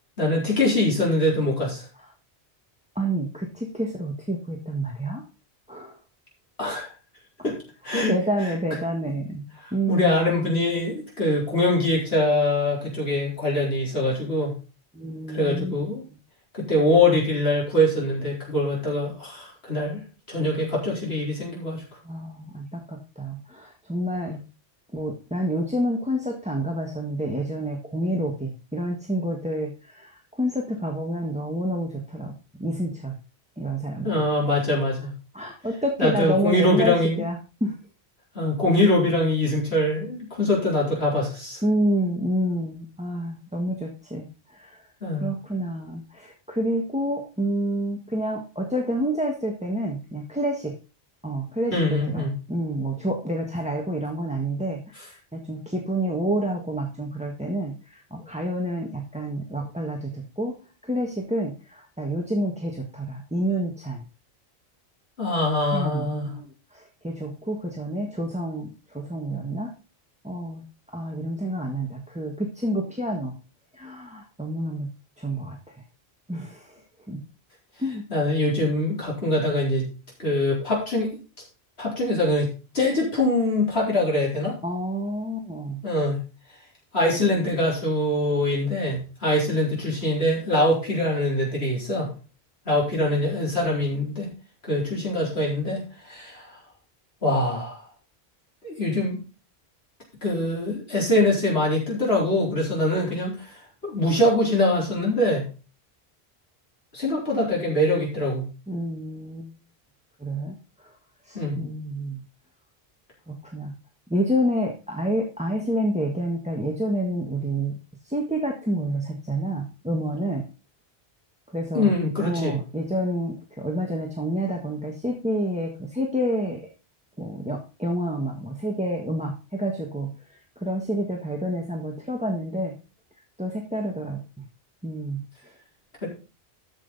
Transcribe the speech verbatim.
나는 티켓이 있었는데도 못 갔어. 아니, 그 티켓을 어떻게 구했단 말이야? 대단해, 대단해. 음. 우리 아는 분이 그 공연기획자 그쪽에 관련이 있어가지고 음. 그래가지고 그때 오월 일일 날 구했었는데 그걸 갖다가 아, 그날 저녁에 갑작스레 일이 생겨가지고. 아, 안타깝다. 정말 뭐 난 요즘은 콘서트 안 가봤었는데 예전에 공일오비 이런 친구들 콘서트 가보면 너무너무 좋더라고. 이승철 이런 사람들. 아 맞아 맞아. 어떻게 나 나도 너무 공일오비랑 어, 공일오비랑 이승철 콘서트 나도 가봤었어. 음, 음. 아, 너무 좋지. 응. 그렇구나. 그리고 음, 그냥 어쩔 때 혼자 있을 때는 그냥 클래식, 어, 클래식을 음, 들어. 음. 음, 뭐 조, 내가 잘 알고 이런 건 아닌데 그냥 좀 기분이 우울하고 막 좀 그럴 때는 어, 가요는 약간 락 발라드 듣고 클래식은 나 요즘은 걔 좋더라. 임윤찬. 아, 음, 걔 좋고 그 전에 조성 조성우였나? 어, 아 이름 생각 안 난다. 그 그 친구 피아노 너무너무 좋은 것 같아. 나는 요즘 가끔 가다가 이제 그 팝 중, 팝 중에서 그 재즈풍 팝이라 그래야 되나? 어, 어, 아이슬란드 가수인데, 아이슬란드 출신인데, 라우피라는 애들이 있어. 라우피라는 여- 사람이 있는데, 그 출신 가수가 있는데, 와, 요즘 그 에스엔에스에 많이 뜨더라고. 그래서 나는 그냥 무시하고 지나갔었는데, 생각보다 되게 매력 있더라고. 음, 그래. 음, 음, 그렇구나. 예전에 아이, 아이슬란드 얘기하니까 예전에는 우리 씨디 같은 걸로 샀잖아, 음원을. 그래서 음, 그렇지. 어, 예전 그 얼마 전에 정리하다 보니까 씨디에 그 세계 뭐 여- 영화 음악, 뭐 세계 음악 해가지고 그런 씨디들 발견해서 한번 틀어봤는데 또 색다르더라고. 음, 그,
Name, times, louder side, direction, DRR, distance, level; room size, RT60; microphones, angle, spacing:
voice 1, 0.2-1.9 6.6-6.9 7.4-7.6 7.8-8.1 9.6-14.5 15.3-16.0 16.6-20.0 20.3-21.8 24.3-24.4 34.0-35.1 36.0-37.2 38.3-41.6 45.0-45.3 51.7-52.3 65.2-66.3 78.1-79.9 80.2-81.1 81.8-84.6 85.8-86.2 86.9-92.1 92.7-94.3 94.6-96.6 97.2-97.9 98.6-99.2 100.2-105.4 106.9-108.5 111.3-111.6 121.7-122.6 136.0-136.1, left 1 dB, 75° left, -4 dB, 4.2 m, -23 dB
voice 2, 2.9-5.2 5.7-6.0 8.1-10.3 14.9-15.7 22.0-24.4 24.9-33.2 33.6-34.2 35.3-37.8 41.6-44.9 45.2-50.8 51.2-64.0 65.7-69.7 70.2-70.6 70.9-73.3 73.7-75.6 76.3-76.8 77.1-77.2 77.8-78.0 84.6-85.8 108.7-109.5 110.2-110.9 111.2-112.2 113.3-113.7 114.1-117.8 118.0-120.5 121.5-121.9 122.2-126.6 127.2-132.7 133.4-134.2 134.8-135.5, right 1 dB, 5° right, 1 dB, 1.6 m, -28 dB
13.5 x 6.0 x 4.1 m, 0.33 s
omnidirectional pair, 1.1 m